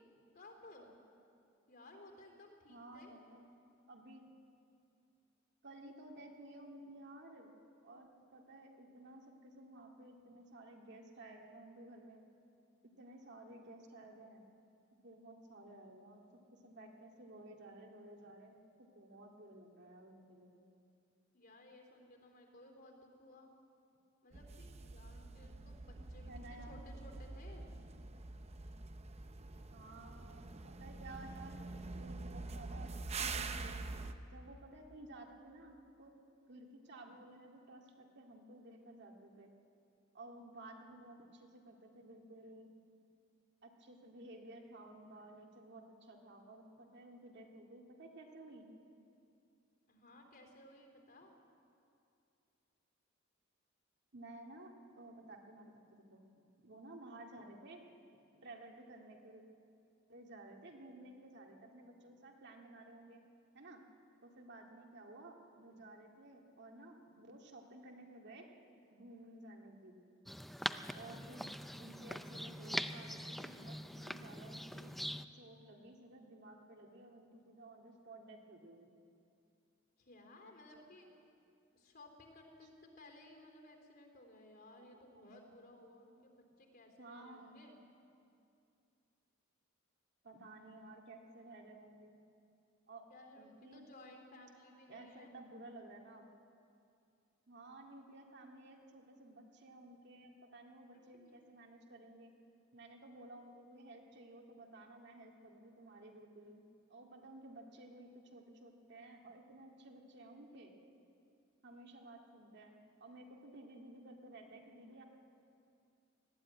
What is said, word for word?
कब? यार वो तो एकदम ठीक हाँ, थे। अभी कल ही तो डेथ हुई है उनकी यार। और पता है इतना सबके सब वहां पे इतने सारे गेस्ट आए हुए हैं उनके घर में। इतने सारे गेस्ट आए हुए हैं। बहुत सारे आए हुए हैं और सबके सब बैठ के ऐसे रोए जा रहे हैं रोए जा रहे हैं। मेरे को बहुत बुरा लग रहा है यार उनके लिए। यार ये सुन के तो मेरे को भी बहुत दुख हुआ। मतलब कि यार उनके तो बच्चे भी है ना कितने यार। छोटे छोटे थे। हाँ पता है क्या यार, बहुत ज्यादा जब वो पता है कहीं जाते थे ना तो घर की चाबी वगैरह भी ट्रस्ट करके हमको ही देकर जाते थे। और वो बात भी बहुत अच्छे से करते थे बिल्कुल ही। अच्छे से बिहेवियर था उनका, नेचर बहुत अच्छा था। और पता है उनकी डेथ हो गई, पता है कैसे हुई? हाँ कैसे हुई बता। मैं ना अ, बताती हूँ मैं तेरे को। वो ना बाहर जा रहे थे, ट्रेवल भी करने के लिए जा रहे थे, घूमने के लिए जा रहे थे, अपने बच्चों के साथ प्लान बना रहे होंगे, है ना। तो फिर बाद में क्या हुआ, वो जा रहे थे और ना वो शॉपिंग करने के लिए गए, घूमने जाने की। और फिर उनको एक्सीडेंट हो गया और इतना ज्यादा उनको चोट लगी, सीधा दिमाग पे लगी और उनकी सीधा ऑन द स्पॉट डेथ हो गई। क्या मतलब कि शॉपिंग करते करते पहले ही मतलब एक्सीडेंट हो गया? यार ये तो बहुत बुरा हुआ। उनके बच्चे कैसे रह रहे हाँ होंगे। पता नहीं यार कैसे रह रहे होंगे। और यार उनकी तो अभी जॉइंट फैमिली भी नहीं ऐसा है। इतना बुरा लग रहा है ना। हाँ न्यूक्लियर फैमिली है, छोटे से बच्चे हैं उनके, पता नहीं वो बच्चे कैसे मैनेज करेंगे। मैंने तो बोला उनको कोई हेल्प चाहिए हो तो बताना, मैं हेल्प करूंगी तुम्हारी बिल्कुल ही। और वो पता है उनके बच्चे भी बिल्कुल छोटे छोटे हैं और इतने अच्छे बच्चे हैं उनके, हमेशा बात सुनते हैं। और मेरे को तो दीदी दीदी करते रहते हैं कि दीदी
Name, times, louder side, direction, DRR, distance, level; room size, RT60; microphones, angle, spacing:
voice 1, 0.3-0.9 1.7-3.2 21.3-23.5 24.2-27.7 49.9-51.3 80.0-81.3 81.7-82.7 83.0-87.8 93.1-95.4 101.1-101.4, left 1 dB, 50° left, 2 dB, 3.8 m, -58 dB
voice 2, 2.7-3.5 3.9-4.3 5.6-7.5 7.8-12.2 13.0-14.4 15.0-16.2 16.5-20.6 26.3-26.8 29.7-31.7 32.0-33.8 34.3-36.1 36.5-39.5 40.1-42.7 43.6-48.7 54.1-56.2 56.6-57.8 58.1-59.4 60.1-63.2 63.5-63.8 64.2-68.5 68.9-70.0 70.9-71.5 71.8-74.9 75.3-78.8 80.4-80.8 84.8-84.9 85.3-85.4 87.0-87.6 90.2-92.2 92.9-93.0 93.4-93.9 94.9-96.3 97.5-102.3 102.7-106.6 106.9-110.8 111.6-115.0, right 2 dB, 60° right, 1 dB, 2.2 m, -55 dB
sound 1, 24.3-34.1, right 3 dB, 30° right, 0.8 m, -45 dB
sound 2, 70.3-75.3, equal, ahead, 0.5 m, -43 dB
19.5 x 14.5 x 9.7 m, 2.6 s
head